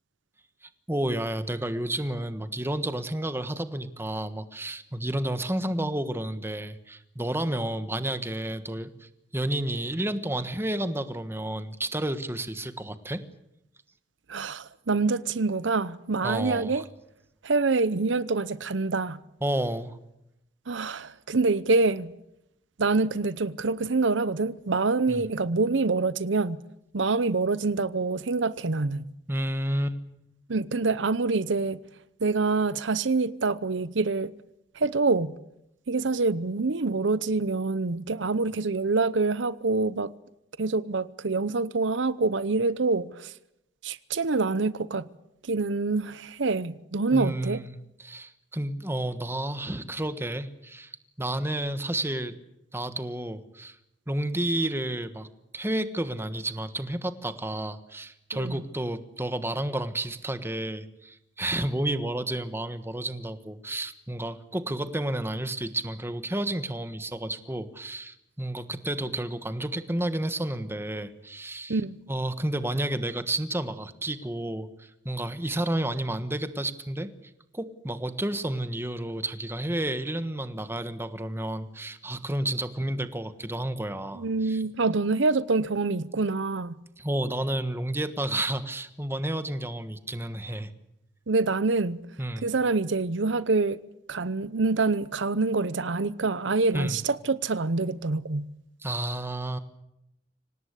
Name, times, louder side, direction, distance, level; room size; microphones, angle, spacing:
voice 1, 0.6-13.2 16.2-16.8 19.4-20.0 25.1-25.2 29.3-30.0 47.1-50.9 51.2-52.3 52.7-53.8 54.1-55.3 55.5-71.8 72.1-77.1 77.5-84.6 87.0-90.7 92.2-92.4 96.7-97.0 98.8-99.6, right 1 dB, 15° right, 1.4 m, -31 dB
voice 2, 14.3-16.8 17.4-19.2 20.7-22.1 22.8-26.6 26.9-29.0 30.5-31.8 32.2-34.3 34.7-35.4 35.9-40.1 40.6-43.3 43.8-45.1 45.5-47.6 58.3-58.6 71.7-72.0 84.1-86.7 91.3-92.0 92.4-93.8 94.1-98.5, right 3 dB, 85° right, 0.8 m, -26 dB
25.5 x 18.5 x 8.3 m
head